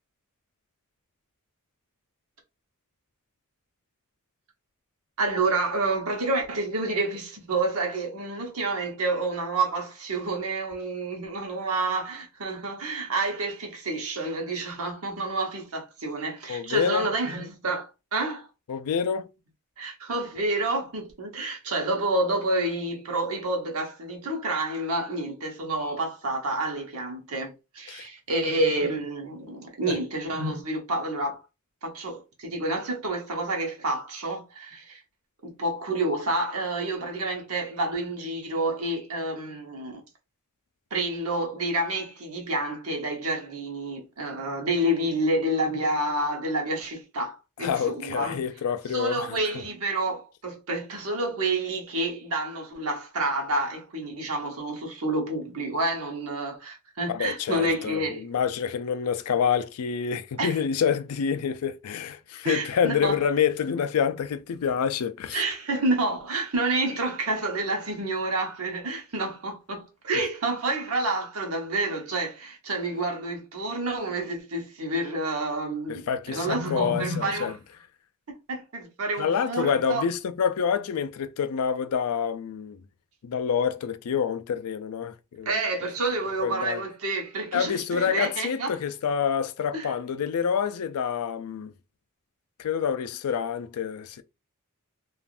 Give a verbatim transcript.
Allora, uhm, praticamente ti devo dire questa cosa che, mhmm, ultimamente ho una nuova passione, un una nuova hyperfixation diciamo, una nuova fissazione. Cioè sono Ovvero? andata in fissa eh? Ovvero? Ovvero, cioè dopo dopo i pro i podcast di true crime, niente, sono passata alle piante. Ehm, Eh. niente, cioè ho sviluppa allora faccio ti dico innanzitutto questa cosa che faccio, un po' curiosa, uhm, io praticamente vado in giro e, uhm, prendo dei rametti di piante dai giardini, uhm, delle ville della mia della mia città, Ah insomma. okay, proprio Solo quelli però aspetta, solo quelli che danno sulla strada e quindi diciamo sono su suolo pubblico eh, non Vabbè non è certo, che immagino che non scavalchi i giardini pe per prendere un no. rametto di una pianta che ti piace. No, non entro a casa della signora per no. Ma poi fra l'altro davvero, cioè cioè mi guardo intorno come se stessi per Per uhm, far non chissà lo so, per cosa, fare un cert per fare Tra un l'altro guarda, ho furto. visto proprio oggi mentre tornavo da mhmm, dall'orto, perché io ho un terreno, no, ehm, Eh, perciò ne volevo poi parlare da con te, e perché ho c'è visto un 'sta ragazzetto idea. che sta strappando delle rose da mhmm, credo da un ristorante, sì.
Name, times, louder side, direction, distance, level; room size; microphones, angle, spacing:
voice 1, 5.2-18.5 19.8-31.4 31.8-35.0 35.4-40.0 40.9-48.4 48.9-58.2 60.4-60.6 62.4-63.2 65.3-77.6 78.3-80.0 85.4-88.8 89.7-89.9, right 2 dB, 75° right, 1.0 m, -29 dB
voice 2, 16.5-17.1 18.7-19.3 27.9-28.1 29.8-30.0 47.6-49.4 57.1-65.4 75.9-77.6 79.2-82.8 83.2-85.6 86.4-86.8 87.5-91.7 92.6-94.2, left 7 dB, 80° left, 0.4 m, -27 dB
3.4 x 2.5 x 2.4 m
head